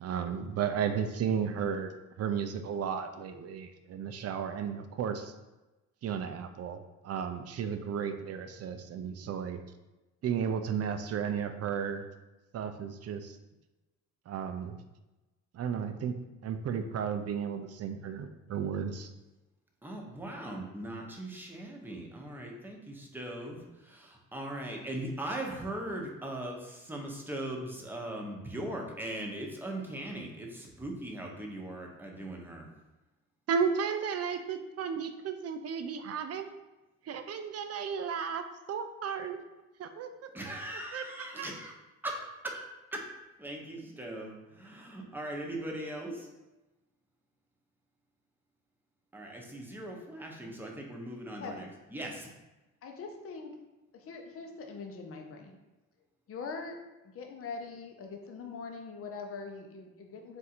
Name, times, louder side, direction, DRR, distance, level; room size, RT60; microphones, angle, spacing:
voice 1, 0.0-5.3 6.0-9.6 10.2-12.1 12.5-13.4 14.3-14.8 15.5-16.1 16.4-19.1 33.5-36.5 37.0-39.4 39.8-40.1 40.9-41.0 41.4-41.5, right 7 dB, 55° right, 8 dB, 0.5 m, -34 dB
voice 2, 19.8-32.7 40.3-41.7 42.0-42.6 42.9-43.0 43.4-46.3 49.1-52.3, right 1 dB, 5° right, 0 dB, 0.8 m, -39 dB
voice 3, 52.8-53.6 53.9-55.6 56.3-56.8 57.1-60.4, left 4 dB, 50° left, 3 dB, 0.7 m, -42 dB
3.6 x 2.6 x 4.3 m, 1.1 s
cardioid pair, 90°, 30 cm